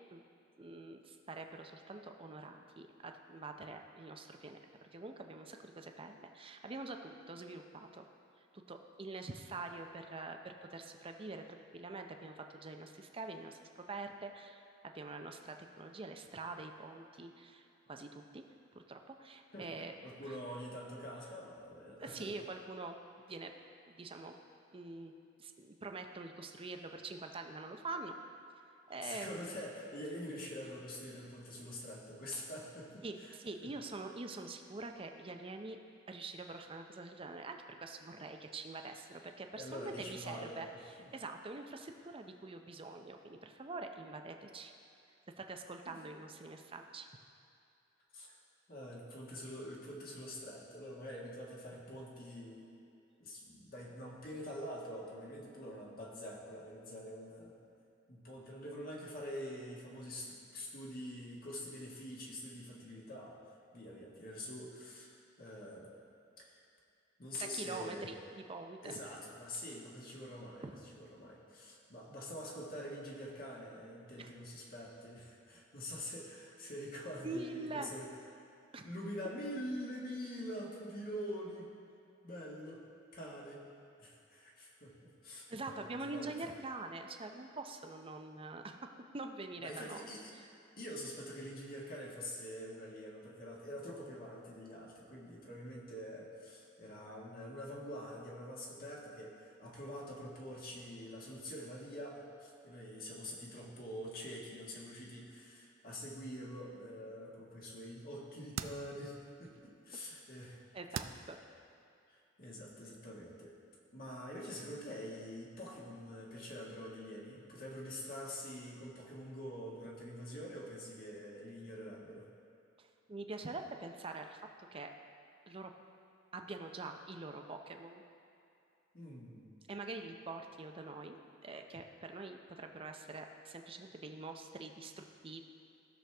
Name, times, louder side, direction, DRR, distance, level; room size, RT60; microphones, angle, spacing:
voice 1, 0.6-8.1 8.7-18.4 18.7-19.9 20.3-20.4 22.0-22.9 23.3-23.5 23.8-24.3 24.7-25.1 25.4-28.1 28.9-29.3 33.0-35.8 36.1-40.7 41.1-44.7 45.4-47.1 67.5-69.0 70.6-70.8 74.2-74.3 77.2-77.9 78.7-78.9 85.5-88.9 89.1-90.1 90.3-90.4 110.7-111.4 122.8-124.9 125.5-125.7 126.3-128.0 129.7-135.4, right 3 dB, 30° right, 5 dB, 0.6 m, -45 dB
voice 2, 20.0-22.3 29.0-33.3 33.6-33.7 39.5-40.6 41.0-41.1 45.8-46.0 48.1-48.4 48.7-52.7 53.2-57.5 58.1-63.4 63.7-65.9 66.4-66.6 67.2-68.1 68.8-78.1 78.8-81.7 82.2-82.8 83.1-83.6 84.0-86.3 89.6-90.3 90.8-110.6 112.1-113.5 113.9-122.3 128.9-129.5, equal, 50° left, -4 dB, 1.8 m, -46 dB
sound 1, 106.8-111.4, right 7 dB, 80° right, 0.4 m, -49 dB
16.0 x 6.4 x 3.4 m, 2.6 s
head